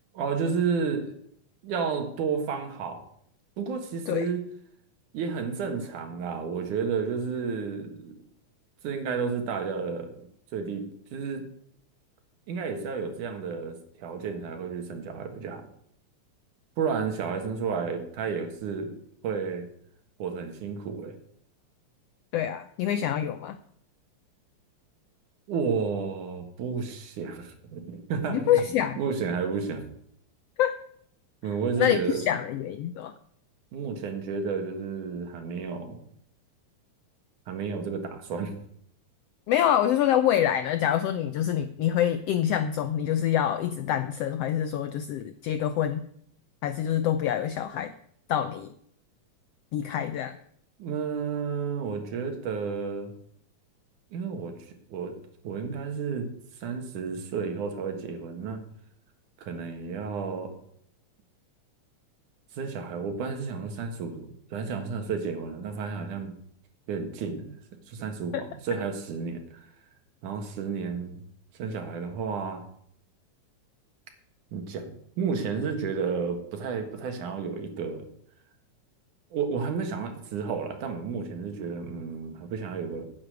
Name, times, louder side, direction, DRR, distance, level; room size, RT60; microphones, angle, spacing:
voice 1, 0.1-1.1 1.6-3.0 3.6-4.4 5.1-8.2 8.8-10.2 10.5-10.8 11.1-11.5 12.5-15.7 16.8-19.0 19.2-19.7 20.2-21.2 25.5-28.6 29.0-29.8 31.4-32.2 33.7-36.0 37.5-38.6 50.8-53.1 54.1-54.6 54.9-55.1 55.4-56.3 56.6-58.7 59.4-60.5 62.5-66.3 66.9-67.5 67.9-69.4 70.2-71.2 71.6-72.6 74.5-78.1 79.3-83.1, right 5 dB, 80° right, 5 dB, 3.2 m, -31 dB
voice 2, 22.3-23.6 28.3-29.0 30.6-30.8 31.8-33.1 39.5-46.1 46.6-47.9 48.3-48.7 49.7-50.4 68.3-68.4, left 10 dB, 85° left, 11 dB, 1.4 m, -26 dB
9.9 x 8.2 x 8.0 m, 0.65 s
omnidirectional pair, 3.5 m